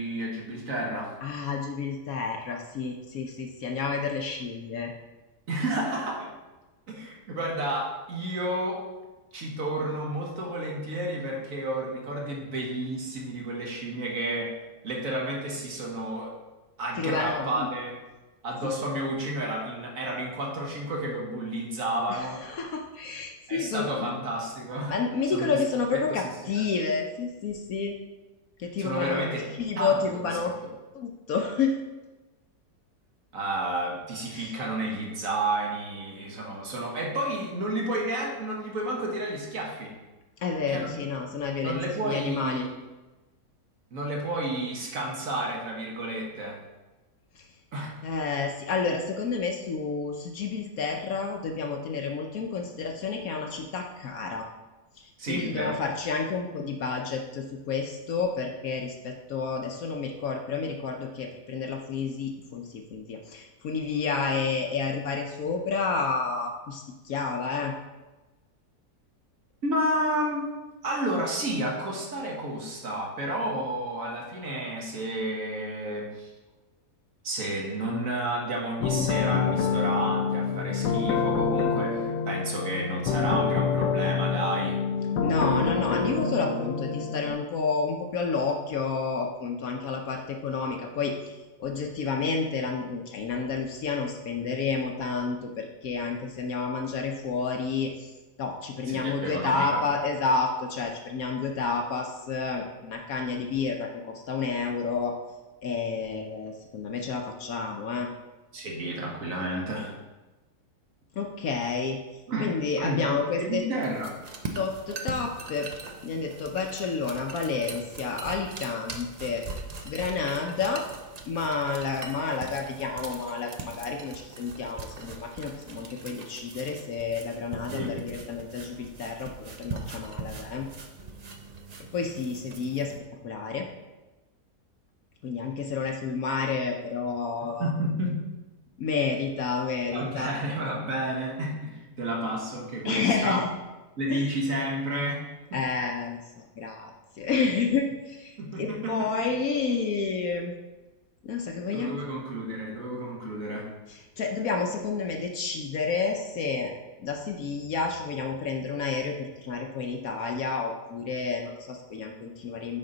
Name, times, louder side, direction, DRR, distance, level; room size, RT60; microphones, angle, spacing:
voice 1, 0.0-1.1 5.5-6.3 6.9-8.8 9.3-14.5 14.8-16.4 16.8-18.0 18.4-22.4 23.5-25.0 25.3-25.5 25.9-26.0 26.5-26.7 28.8-29.5 29.8-30.0 33.3-39.9 40.7-41.1 41.6-42.7 43.9-46.6 47.7-47.9 55.2-55.8 69.6-70.5 70.8-76.3 77.2-84.8 98.9-99.8 108.5-110.0 112.3-113.1 113.4-114.2 127.7-127.9 137.6-138.2 139.9-143.4 144.0-145.2 145.5-145.6 148.4-149.2 151.7-153.7, right 1 dB, 55° right, -1 dB, 1.6 m, -31 dB
voice 2, 1.2-4.9 17.0-17.7 18.6-18.7 22.1-24.1 24.9-27.9 28.6-29.2 29.5-30.5 30.9-31.8 34.3-34.6 40.4-42.7 47.3-47.4 48.0-54.5 55.0-67.7 85.2-98.1 98.4-105.1 105.6-108.1 111.2-112.0 112.4-113.6 114.5-115.7 116.0-119.4 119.8-120.9 121.3-129.3 129.6-130.7 131.9-132.9 133.2-133.7 135.2-137.7 138.8-140.3 142.8-143.5 144.1-144.4 145.5-150.5 151.2-152.0 153.9-156.7 157.0-162.8, left 5 dB, 65° left, 3 dB, 1.1 m, -30 dB
sound 1, 78.8-87.3, left 5 dB, 90° left, 1.3 m, -27 dB
sound 2, 113.8-133.0, right 3 dB, 70° right, 0.3 m, -41 dB
9.7 x 4.3 x 3.9 m, 1.1 s
omnidirectional pair, 1.7 m